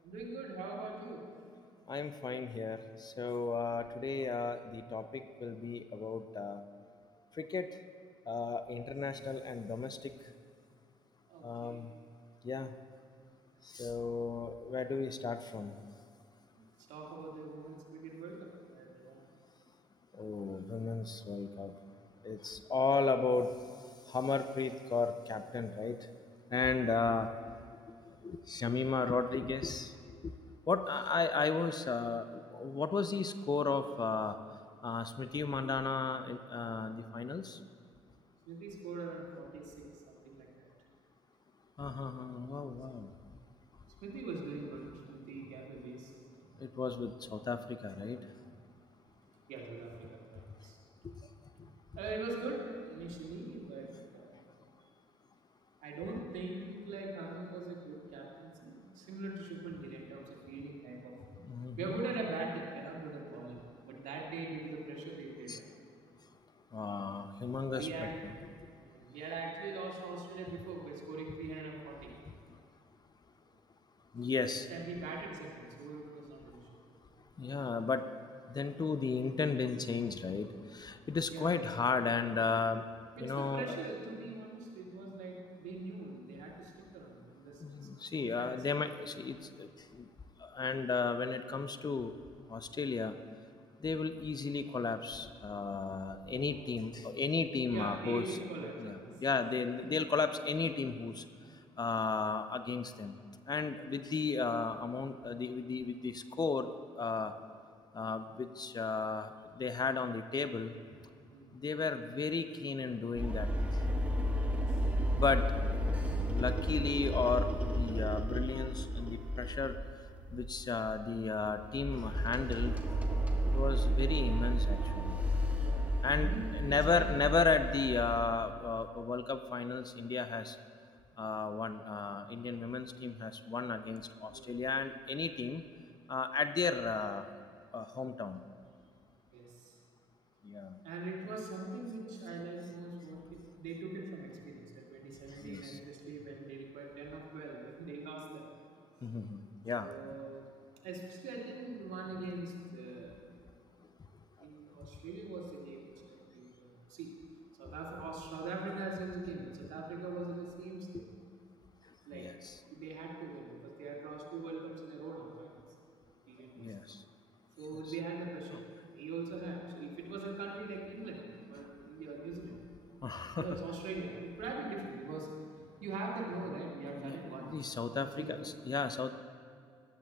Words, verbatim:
I'm doing good. How about you? I'm fine here. So uh, today uh, the topic will be about uh, cricket, uh, international and domestic. Um, Okay. yeah. So where do we start from? Let's talk about the Women's Cricket World Cup that won. Oh, Women's World Cup. It's all about Hamarpreet Kaur, captain, right? And uh, Shamima Rodriguez. What I, I was uh, what was the score of uh, uh, Smriti Mandana in uh, the finals? Smriti scored around forty-six, something like that. Uh-huh. Wow, wow. Smriti was doing good with the Gambia It was with South Africa, right? Yeah, South Africa finals. Uh, it was good initially, but uh, I don't think like Hardik was a good captaincy. Similar to Shubman Gill in terms of fielding type of. We are good at a batting, we are not good at bowling. But that day, due to the pressure, they played well. Uh, humongous We had pressure. we had actually lost to Australia before by scoring three hundred forty. Yes. And we batted second, so it was not an issue. Yeah, but then too the intent didn't change, right? It is Yeah, quite hard, and uh, you it's the know, pressure. To be honest, it was like they knew they had to stick around. And this just see, uh, they might fantasy. see it's, and uh, when it comes to Australia, they will easily collapse uh, any team, any team uh, Yeah, they who's will collapse. yeah, Yes. yeah, they they'll collapse any team who's uh, against them, and with the uh, amount, uh, the, with the with the score uh, uh, which uh, they had on the table, they were very keen in doing that, but luckily, or the uh, brilliance and the pressure which uh, the uh, team handled was very immense actually. And never never at the uh, uh, World Cup finals India has uh, won, uh, Indian women's team has won against Australia and any team uh, at their uh, uh, hometown. Yes. Yeah. And it was something which I like most. What it, they took it from experience, like twenty seventeen, Yes. especially when they required ten of twelve, they lost that. Mhm. Yeah. So, especially I think the one against uh, in Australia was the game which I really don't know. See, South Africa, South Africa as well came in. South Africa was in the same state. Like Yes. they had to win because they had lost two World Cups in a row now finals previously. Yes. So they Yes. had the pressure. He also had. So if it was a country like England or India or New Zealand, no, it's Australia. It would have been different because you have that know, right? We have done it The once. South So Africa, yeah, South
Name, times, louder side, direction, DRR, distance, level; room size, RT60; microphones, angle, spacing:
voice 1, 0.0-1.3 3.7-3.8 11.3-11.8 16.5-19.2 26.6-26.7 38.5-40.7 44.0-46.2 49.5-50.8 52.0-54.4 55.8-61.2 61.8-65.6 67.7-68.1 68.8-72.1 74.5-76.7 81.3-81.7 83.2-88.5 96.2-96.8 97.7-99.1 99.8-99.9 103.6-103.9 111.3-111.5 114.4-114.8 123.5-123.7 125.6-127.2 134.3-134.6 139.3-139.8 140.8-148.5 149.8-150.5 150.8-153.2 154.4-157.1 157.6-161.1 162.1-162.3 162.7-165.6 166.3-166.8 167.6-168.6 168.9-172.6 173.4-175.3 175.5-178.4, right 3 dB, 65° right, -1 dB, 2.2 m, -43 dB
voice 2, 1.9-6.6 7.3-7.8 8.3-10.1 11.4-11.9 12.4-12.7 13.6-15.7 20.1-21.7 22.2-23.6 24.1-26.1 26.5-27.3 28.1-30.3 30.7-34.4 34.8-37.6 41.8-43.1 46.6-48.2 51.0-51.1 61.5-62.0 65.5-65.6 66.7-68.3 74.1-74.7 77.4-78.1 78.5-82.8 83.2-83.8 86.3-86.5 87.6-89.7 89.9-90.1 90.4-92.1 92.5-93.2 93.8-98.4 98.8-101.2 101.8-103.2 103.5-107.3 107.9-110.7 111.5-113.8 115.2-115.5 116.3-119.7 120.3-122.7 123.5-125.2 126.0-130.6 131.2-135.6 136.1-137.2 137.7-138.4 140.4-140.8 145.3-145.8 149.0-149.9 160.9-161.0 162.1-162.6 166.6-167.0 173.0-173.5 177.0-179.1, left 4 dB, 30° left, 11 dB, 0.6 m, -35 dB
sound 1, 113.2-119.9 120.2-120.5 120.9-121.0 121.4-128.2, equal, 10° right, 1.5 m, -32 dB
19.5 x 13.0 x 2.4 m, 2.3 s
figure-of-eight pair, 45°, 14 cm